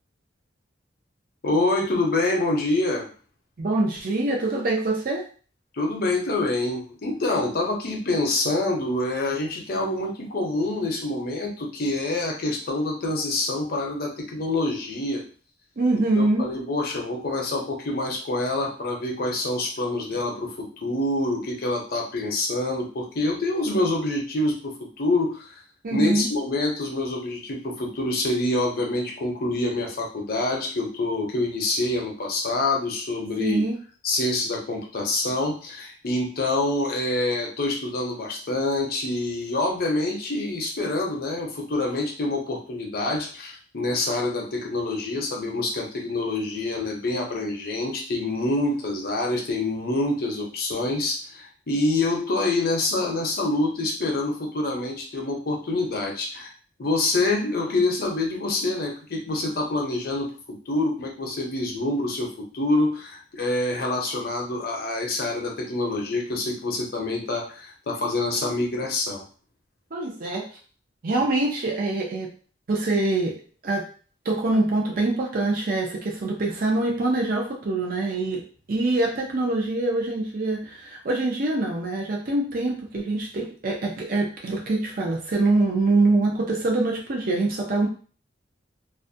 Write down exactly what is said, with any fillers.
Oi, tudo bem? Bom dia. Bom dia, tudo bem com você? Tudo bem também. Então, estava aqui pensando, é, a gente tem algo muito em comum nesse momento, que é a questão da transição para a área da tecnologia. Então, eu Uhum. falei, poxa, eu vou conversar um pouquinho mais com ela para ver quais são os planos dela para o futuro, o que que ela está pensando, porque eu tenho os meus objetivos para o futuro. Nesse Uhum. momento, os meus objetivos para o futuro seria, obviamente, concluir a minha faculdade, que eu tô, que eu iniciei ano passado, sobre Sim. ciência da computação. Então, estou estudando bastante e, obviamente, esperando, né, futuramente ter uma oportunidade nessa área da tecnologia. Sabemos que a tecnologia ela é bem abrangente, tem muitas áreas, tem muitas opções. E eu tô aí nessa, nessa luta, esperando futuramente ter uma oportunidade. Você, eu queria saber de você, né? O que que você está planejando para o futuro? Como é que você vislumbra o seu futuro é, relacionado a, a essa área da tecnologia, que eu sei que você também está tá tá fazendo essa migração. Pois é, realmente é, é, você ah, tocou num ponto bem importante, é essa questão do pensar no e planejar o futuro, né? E, e a tecnologia hoje em dia, hoje em dia não, né? Já tem um tempo que a gente tem, é, é, é aquilo que a gente fala, você não, não, não aconteceu da noite pro dia, a gente só está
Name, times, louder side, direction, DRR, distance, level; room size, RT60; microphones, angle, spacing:
voice 1, 1.4-3.1 5.7-15.2 16.1-25.6 25.9-33.6 34.0-56.5 56.8-69.2, left 2 dB, 50° left, 0 dB, 0.6 m, -26 dB
voice 2, 3.6-5.3 15.8-16.5 25.8-26.3 33.4-33.8 69.9-70.5 71.0-72.3 72.7-73.9 74.3-87.9, right 2 dB, 50° right, -1 dB, 0.5 m, -24 dB
2.4 x 2.1 x 2.6 m, 0.40 s
head